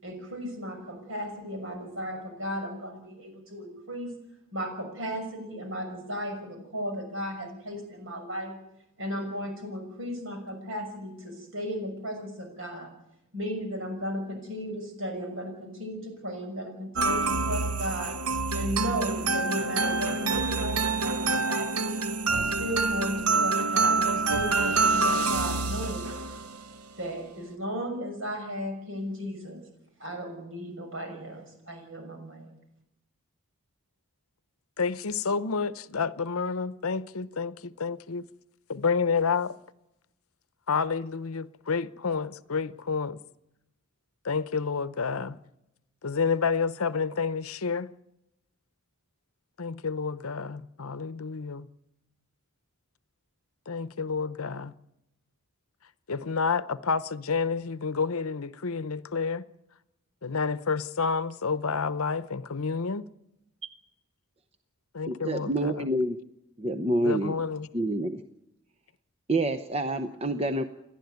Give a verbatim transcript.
increase my capacity and my desire for God. I'm going to be able to increase my capacity and my desire for the call that God has placed in my life. And I'm going to increase my capacity to stay in the presence of God, meaning that I'm going to continue to study, I'm going to continue to pray, I'm going to continue to trust God, and know that no matter what it looks like, I'm still going to trust God. I'm still going to trust God, knowing that as long as I have King Jesus, I don't need nobody else. I hear my way. Thank you so much, Doctor Myrna. Thank you, thank you, thank you for bringing it out. Hallelujah. Great points, great points. Thank you, Lord God. Does anybody else have anything to share? Thank you, Lord God. Hallelujah. Thank you, Lord God. If not, Apostle Janice, you can go ahead and decree and declare the ninety-first Psalms over our life and communion. Thank you, Good Lord morning. God. Good morning. Good morning. Yes, um, I'm going to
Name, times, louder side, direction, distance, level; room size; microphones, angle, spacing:
voice 1, 0.0-4.1 4.5-8.5 9.0-12.9 13.3-18.1 18.5-21.9 22.3-26.2 27.0-29.6 30.0-32.5, equal, 65° right, 6.1 m, -35 dB
sound 1, 17.0-26.6, right 3 dB, 85° right, 1.1 m, -26 dB
voice 2, 34.8-38.3 38.7-39.5 40.7-43.2 44.2-45.4 46.0-47.9 49.6-51.7 53.7-54.7 56.1-59.4 60.2-63.0 64.9-65.9 67.0-67.7, left 5 dB, 75° left, 0.8 m, -29 dB
voice 3, 65.1-66.2 66.6-67.4 67.7-68.2 69.3-70.6, right 1 dB, 25° right, 0.7 m, -27 dB
29.5 x 11.5 x 9.3 m
head